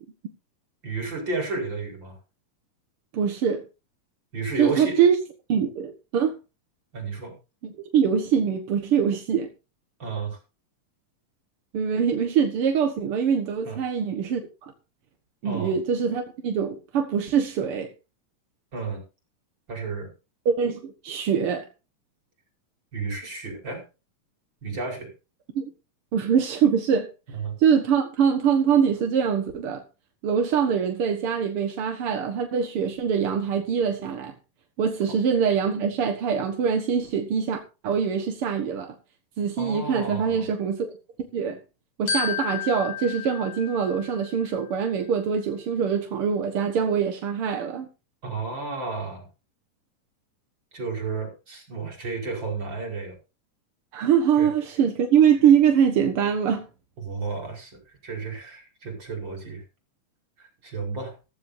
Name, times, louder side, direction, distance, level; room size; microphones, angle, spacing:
voice 1, 0.8-2.2 4.3-5.0 6.9-7.3 10.0-10.4 13.6-13.8 15.4-15.7 18.7-19.0 19.7-20.1 22.9-23.8 24.6-25.1 27.3-27.6 39.6-40.4 48.2-49.3 50.7-53.2 54.4-54.5 57.0-59.6 60.4-61.1, right 4 dB, 30° right, 5.8 m, -32 dB
voice 2, 3.1-3.6 4.6-5.1 5.5-6.3 7.9-9.5 11.7-14.7 15.4-17.9 20.4-21.6 25.5-25.6 26.1-27.1 27.6-29.8 30.2-34.3 34.8-38.9 39.4-40.9 41.2-41.6 42.0-47.9 53.9-56.6, right 7 dB, 55° right, 1.7 m, -23 dB
Glockenspiel, 42.1-44.6, left 6 dB, 80° left, 6.0 m, -32 dB
15.5 x 15.0 x 2.7 m
omnidirectional pair, 4.0 m